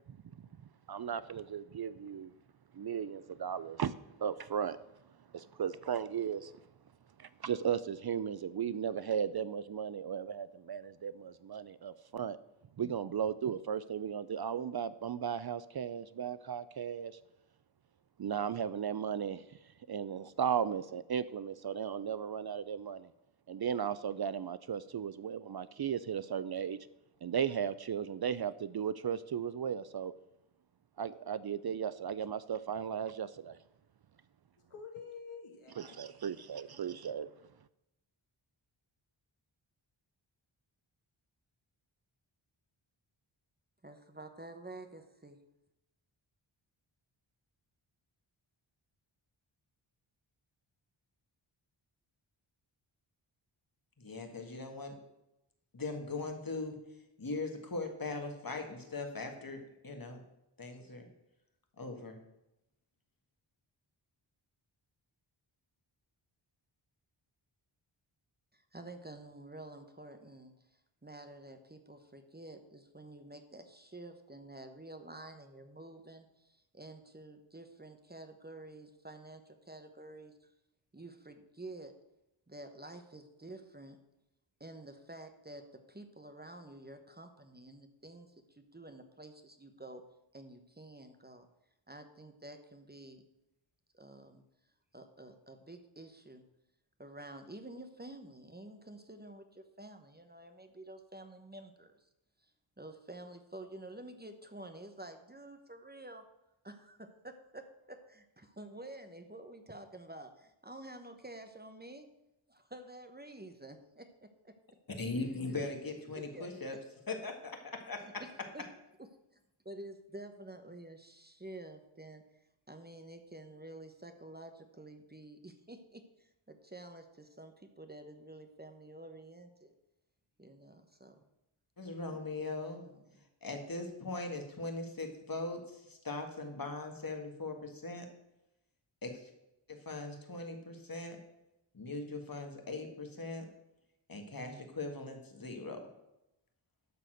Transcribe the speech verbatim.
I'm not finna just give you millions of dollars up front. It's because the thing is, just us as humans, if we've never had that much money or ever had to manage that much money up front, we're gonna blow through it. First thing we're gonna do, oh, I'm gonna buy, I'm gonna buy a house cash, buy a car cash. Now I'm having that money in installments and increments, so they don't never run out of their money. And then I also got in my trust too as well. When my kids hit a certain age and they have children, they have to do a trust too as well. So I, I did that yesterday. I got my stuff finalized yesterday. Appreciate it, appreciate it, appreciate it. That's about that legacy. Yeah, because you don't want them going through years of court battles, fighting stuff after, you know, things are over. I think a real important matter that people forget is when you make that shift and that realign and you're moving into different categories, financial categories, you forget that life is different in the fact that the people around you, your company, and the things that you do and the places you go and you can go. I think that can be um, a, a, a big issue around even your family, even considering with your family, you know, it may be those family members, those family folks, you know, let me get twenty. It's like, dude, for real. When? What are we talking about? I don't have no cash on me for that reason. And you, you better get twenty push-ups. But it's definitely a shift, and I mean, it can really psychologically be a challenge to some people that is really family oriented, you know, so. It's Romeo. At this point, it's twenty-six votes, stocks and bonds seventy-four percent, exchange funds twenty percent, mutual funds eight percent, and cash equivalents zero.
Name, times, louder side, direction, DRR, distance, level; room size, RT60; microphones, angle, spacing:
voice 1, 0.9-2.3 2.7-3.9 4.2-4.8 5.3-6.5 7.2-12.4 12.8-17.1 18.2-19.4 19.9-23.1 23.5-26.8 27.2-30.1 31.0-33.6 35.8-37.3, right 8 dB, 50° right, 16 dB, 0.5 m, -36 dB
voice 2, 34.7-36.9, left 5 dB, 80° left, 2 dB, 2.2 m, -50 dB
voice 3, 43.8-45.4 68.5-70.5 71.0-80.5 80.9-82.0 82.5-84.0 84.6-90.1 90.3-91.5 91.9-93.2 93.9-94.4 94.9-96.4 97.0-101.9 102.8-106.2 106.6-112.1 112.5-114.6 115.3-115.4 116.1-116.8 118.0-118.6 119.6-122.2 122.7-129.7 130.4-131.2 132.1-133.2, right 2 dB, 20° right, 7 dB, 1.0 m, -50 dB
voice 4, 54.0-54.9 55.7-56.8 57.2-60.2 60.6-61.1 61.8-62.2 115.0-116.8 117.1-118.0 131.8-132.8 133.4-138.1 139.0-139.3 139.7-141.2 141.7-143.5 144.1-145.8, left 3 dB, 45° left, 4 dB, 1.9 m, -40 dB
12.0 x 4.2 x 7.8 m, 0.90 s
wide cardioid pair, 90°, 49 cm